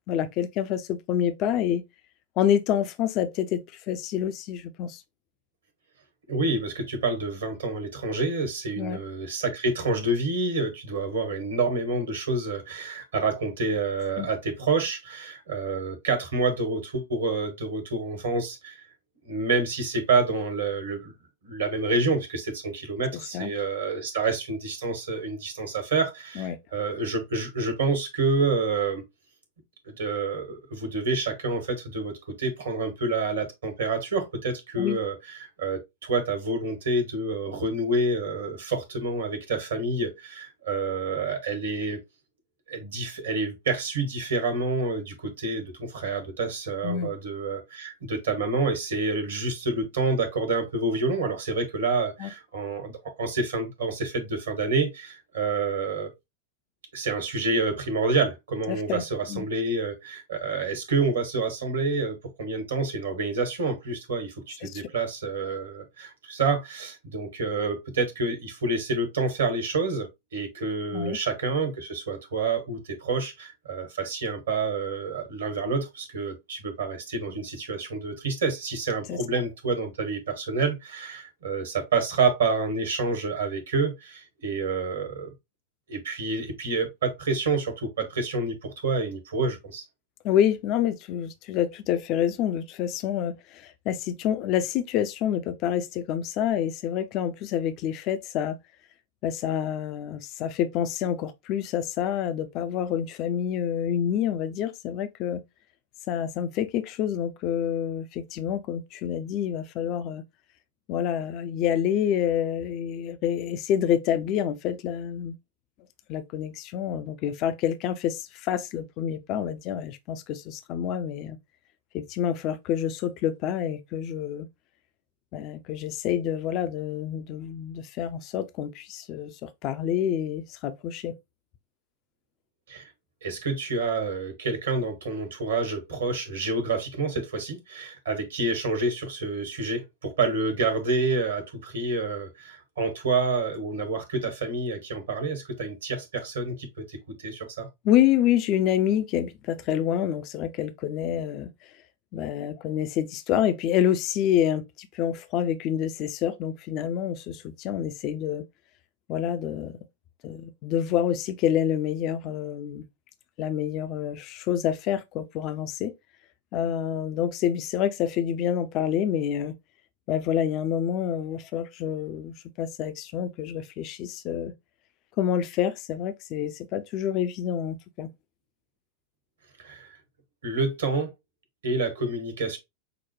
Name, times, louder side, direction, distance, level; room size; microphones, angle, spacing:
voice 1, 0.1-1.8 2.4-5.0 8.8-9.0 14.2-14.3 23.3-23.5 26.4-26.6 34.8-35.0 46.8-47.1 52.2-52.3 58.7-59.0 59.3-59.4 64.6-64.8 70.9-71.2 79.1-79.2 90.2-98.6 99.2-105.4 106.1-110.2 110.9-115.4 116.1-121.4 121.9-124.5 125.3-131.1 147.8-151.5 152.1-158.4 159.1-159.8 160.2-162.8 163.4-165.9 166.5-169.5 170.1-174.5 175.2-178.1, left 10 dB, 40° left, 0.4 m, -27 dB
voice 2, 6.3-18.8 19.2-21.1 21.4-29.0 29.9-42.0 42.7-56.1 56.9-85.3 85.9-89.8 132.7-132.9 133.2-147.7 179.6-180.0 180.4-181.1 181.6-182.6, right 3 dB, 65° right, 1.4 m, -28 dB
5.9 x 2.1 x 3.0 m
figure-of-eight pair, 90°, 0 cm